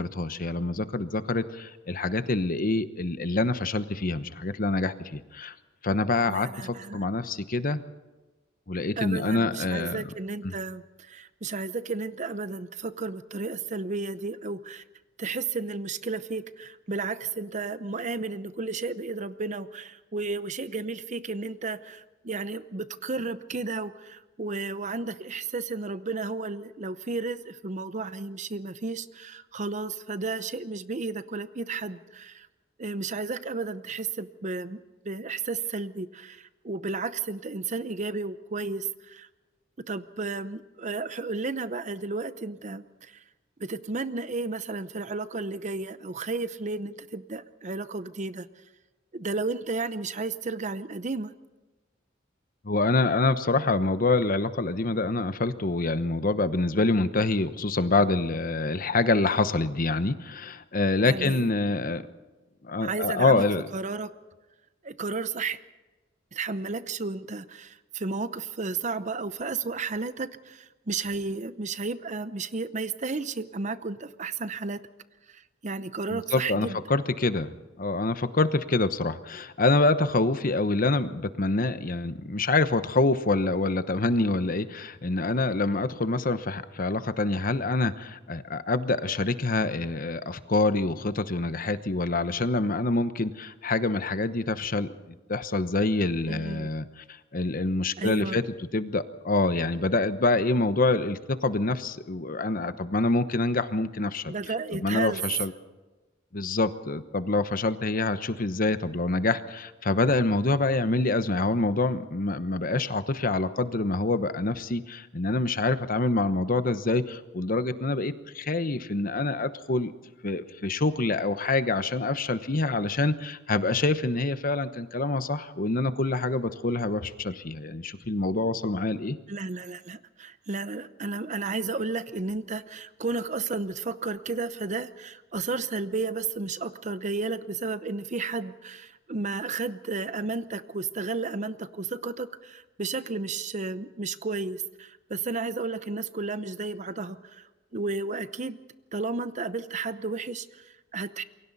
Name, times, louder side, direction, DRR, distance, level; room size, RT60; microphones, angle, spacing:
voice 1, 0.0-5.5 5.8-7.8 8.7-10.0 10.4-10.5 52.6-62.0 62.6-63.7 76.1-77.5 77.8-98.4 98.7-104.3 104.7-105.5 106.3-119.9 120.2-129.2, left 2 dB, 50° left, 11 dB, 1.0 m, -26 dB
voice 2, 6.3-7.0 9.0-14.8 15.2-32.5 32.8-34.8 35.0-39.3 39.9-43.2 43.6-48.5 49.1-51.3 61.1-61.5 62.8-63.4 63.7-64.1 64.8-65.6 66.3-74.8 75.3-76.8 96.3-96.7 98.0-98.4 104.2-105.2 129.3-147.5 147.7-148.6 148.9-151.2, right 3 dB, 40° right, 13 dB, 0.8 m, -33 dB
28.0 x 23.0 x 4.2 m, 1.2 s
head